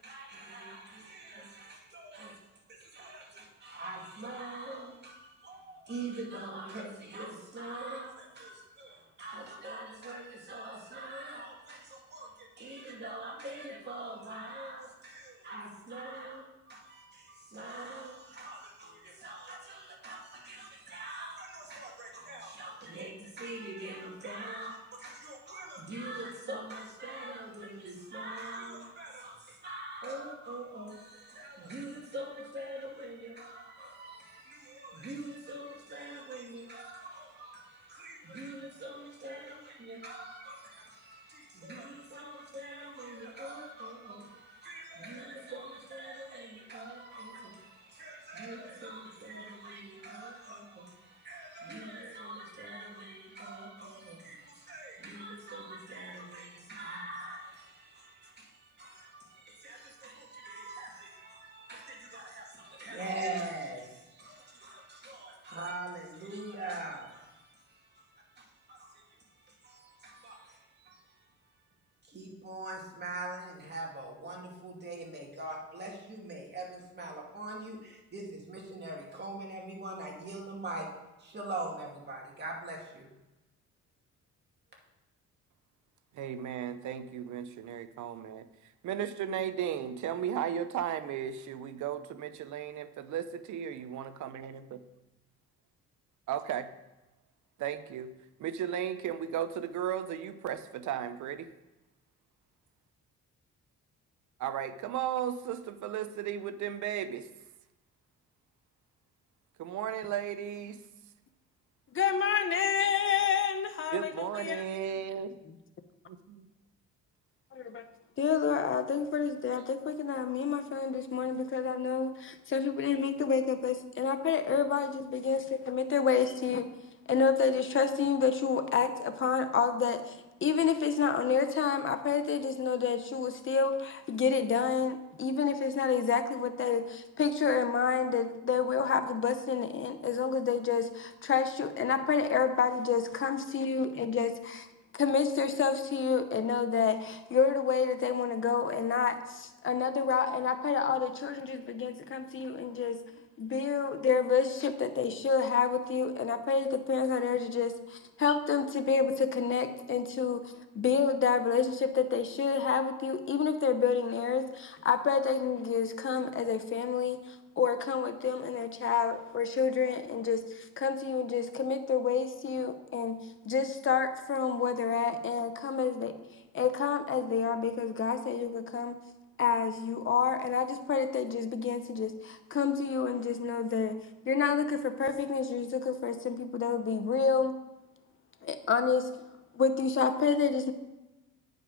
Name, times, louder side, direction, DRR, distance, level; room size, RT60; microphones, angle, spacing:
voice 1, 0.0-71.3 72.0-80.9 81.2-83.1, right 2 dB, 35° right, -1 dB, 2.5 m, -43 dB
voice 2, 86.1-88.5 88.8-94.6 96.3-96.7 97.6-98.1 98.4-101.5 104.4-107.3 109.6-110.8 113.9-115.3 116.3-116.4, right 9 dB, 75° right, 12 dB, 0.7 m, -35 dB
voice 3, 111.9-114.6 117.5-117.8 118.2-126.7 127.1-144.7 144.9-153.0 153.4-173.2 173.5-176.1 176.5-179.0 179.4-184.0 184.3-187.6 188.4-189.1 189.5-190.7, left 6 dB, 40° left, 9 dB, 0.8 m, -29 dB
9.2 x 5.2 x 5.0 m, 1.0 s
cardioid pair, 90°, 30 cm